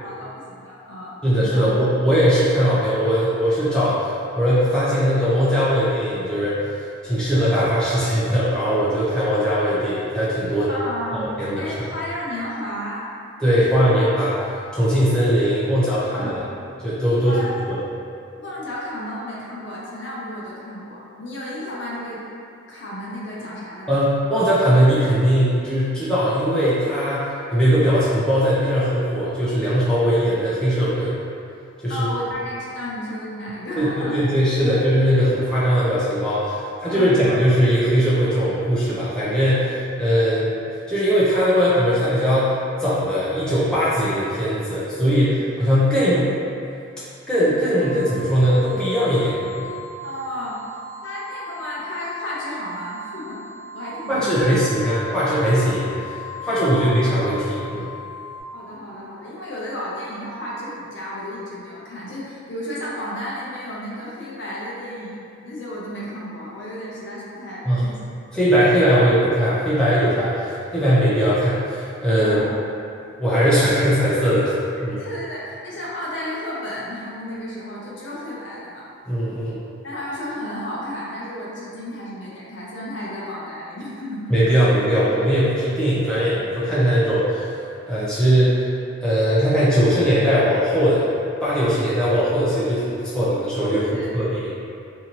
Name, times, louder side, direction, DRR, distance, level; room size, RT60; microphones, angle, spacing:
voice 1, 0.0-1.7 10.7-13.0 13.7-13.9 16.1-16.4 17.3-17.5 18.4-22.2 22.7-23.9 31.9-34.2 34.6-34.8 36.9-37.2 50.0-50.6 51.0-53.4 53.7-54.6 56.5-56.9 58.5-68.1 68.8-69.0 72.2-72.5 74.9-78.9 79.8-84.3 91.7-91.8 93.9-94.3, left 1 dB, 60° left, -6 dB, 0.6 m, -33 dB
voice 2, 1.2-6.7 7.0-10.7 11.1-11.6 13.4-16.4 16.8-17.4 17.7-17.8 23.9-31.1 31.8-32.1 33.8-40.6 40.9-46.3 47.3-49.8 54.1-55.9 56.4-57.9 67.6-67.8 68.3-72.4 73.2-74.5 74.8-75.0 79.1-79.6 84.3-87.5 87.9-88.6 89.0-91.1 91.4-94.5, equal, 5° left, -11 dB, 0.5 m, -20 dB
sound 1, 47.8-58.4, left 3 dB, 40° right, 0.8 m, -37 dB
2.7 x 2.6 x 2.9 m, 2.5 s
head